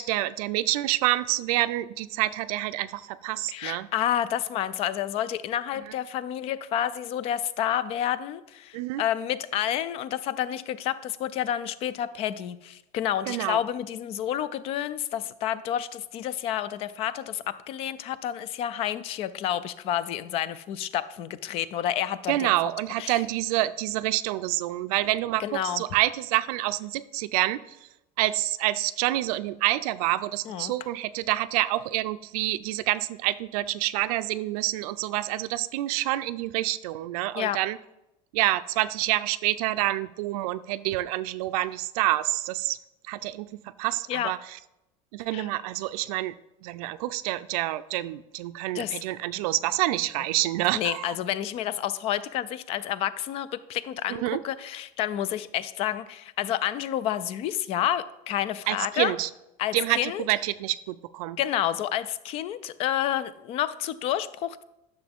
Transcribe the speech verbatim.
der, der Mädchenschwarm zu werden, die Zeit hat er halt einfach verpasst, ne? Ah, das meinst du. Also er sollte innerhalb Mhm. der Familie quasi so der Star werden, Mhm. äh, mit allen und das hat dann nicht geklappt. Das wurde ja dann später Paddy. Genau, und ich Genau. glaube, mit diesem Solo-Gedöns, dass dadurch, dass die das ja oder der Vater das abgelehnt hat, dann ist ja Heintje, glaube ich, quasi in seine Fußstapfen getreten oder er hat dann den Genau, Song. und hat dann diese, diese Richtung gesungen. Weil wenn du mal guckst, so Genau. alte Sachen aus den siebzigern, als, als Johnny so in dem Alter war, wo das Mhm. gezogen hätte, da hat er auch irgendwie diese ganzen alten deutschen Schlager singen müssen und sowas. Also das ging schon in die Richtung, ne? Und Ja. dann, ja, zwanzig Jahre später dann Boom und Paddy und Angelo waren die Stars. Das hat er irgendwie verpasst, Ja. aber wenn du mal, also ich meine, wenn du anguckst, der, der, dem, dem können Das- Paddy und Angelo das Wasser nicht reichen, ne? Nee, also wenn ich mir das aus heutiger Sicht als Erwachsene rückblickend angucke, dann muss ich echt sagen, also Angelo war süß, ja, keine Frage. Als Kind. Als Dem hat die Kind, Pubertät nicht gut bekommen. genau, so als Kind äh, noch zu Durchbruch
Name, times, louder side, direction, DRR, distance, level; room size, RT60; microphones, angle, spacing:
voice 1, 0.0-3.9 8.7-9.0 13.3-13.6 22.3-27.6 28.2-37.8 38.3-42.8 43.1-43.5 43.8-44.6 45.1-46.3 46.6-51.1 54.1-54.4 58.7-59.3 59.7-61.4, right 16 dB, 85° right, 13 dB, 0.5 m, -27 dB
voice 2, 3.5-22.5 23.0-23.2 25.4-25.8 30.5-30.7 37.3-37.6 44.1-44.3 45.3-45.5 48.7-49.0 50.7-59.1 59.6-60.2 61.4-64.6, left 11 dB, 35° left, 16 dB, 0.3 m, -29 dB
10.0 x 6.8 x 3.5 m, 0.91 s
cardioid pair, 170°, 18 cm